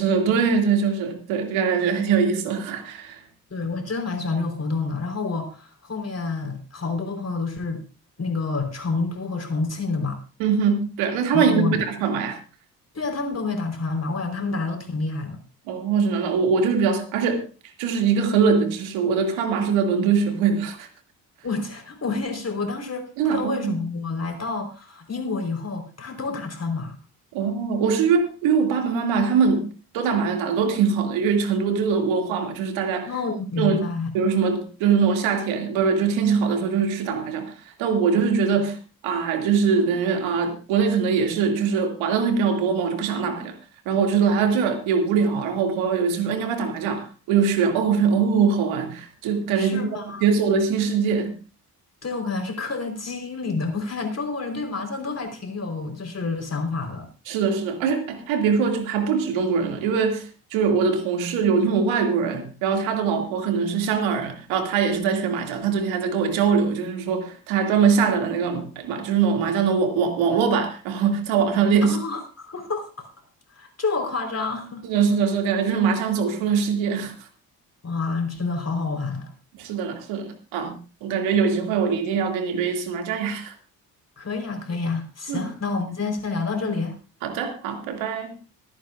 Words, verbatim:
是，对对，就是对，感觉还挺有意思的。对，我真蛮喜欢这个活动的。然后我后面好多朋友都是那个成都和重庆的嘛，嗯哼，对，那他们然后我，应该会打川麻呀。对啊，他们都会打川麻，我感觉他们打的都挺厉害的。哦，我知道了，我我就是比较，而且就是一个很冷的知识，我的川麻是在伦敦学会的。我我也是，我当时真的啊，不知道为什么，我来到英国以后，大家都打川麻。哦，我是因为因为我爸爸妈妈他们都打麻将打的都挺好的，因为成都这个文化嘛，就是大家哦，我那种比明白。如什么就是那种夏天，不是就是天气好的时候就是去打麻将。但我就是觉得啊，就是感觉啊，国内可能也是就是玩的东西比较多嘛，我就不想打麻将。然后我就是来到这儿也无聊，然后我朋友有一次说，哎，你要不要打麻将？我就学，哦，我说哦，好玩，就感觉是吧？解锁了新世界。对，我感觉是刻在基因里的。我感觉中国人对麻将都还挺有就是想法的。是的，是的，而且哎还别说，就还不止中国人呢，因为就是我的同事有那种外国人，然后他的老婆可能是香港人，然后他也是在学麻将，他最近还在跟我交流，就是说他还专门下载了那个麻，就是那种麻将的网网网络版，然后在网上练习。这么夸张？是的，是的，是的，感觉就是麻将走出了世界。哇，真的好好玩。是的呢，是的呢，啊，我感觉有机会我一定要跟你约一次麻将呀。可以啊，可以啊。行，嗯，那我们今天先聊到这里。好的，好，拜拜。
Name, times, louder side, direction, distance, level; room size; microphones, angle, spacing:
voice 1, 0.0-3.2 10.4-12.4 15.7-17.4 17.8-20.9 23.2-23.8 27.3-29.7 29.9-33.1 33.6-33.8 34.1-37.5 37.8-38.8 39.0-43.5 43.9-51.3 57.3-72.0 74.8-77.1 79.6-83.5 85.3-85.4 87.2-88.3, right 6 dB, 75° right, 2.6 m, -22 dB
voice 2, 3.5-7.8 8.2-10.2 11.3-11.8 12.9-15.4 21.4-26.9 33.1-34.1 49.5-50.2 52.0-57.1 63.2-63.3 71.8-73.1 73.5-74.9 77.8-79.3 84.2-87.0, left 3 dB, 30° left, 4.2 m, -28 dB
26.0 x 9.1 x 2.5 m
hypercardioid pair, 45°, 47 cm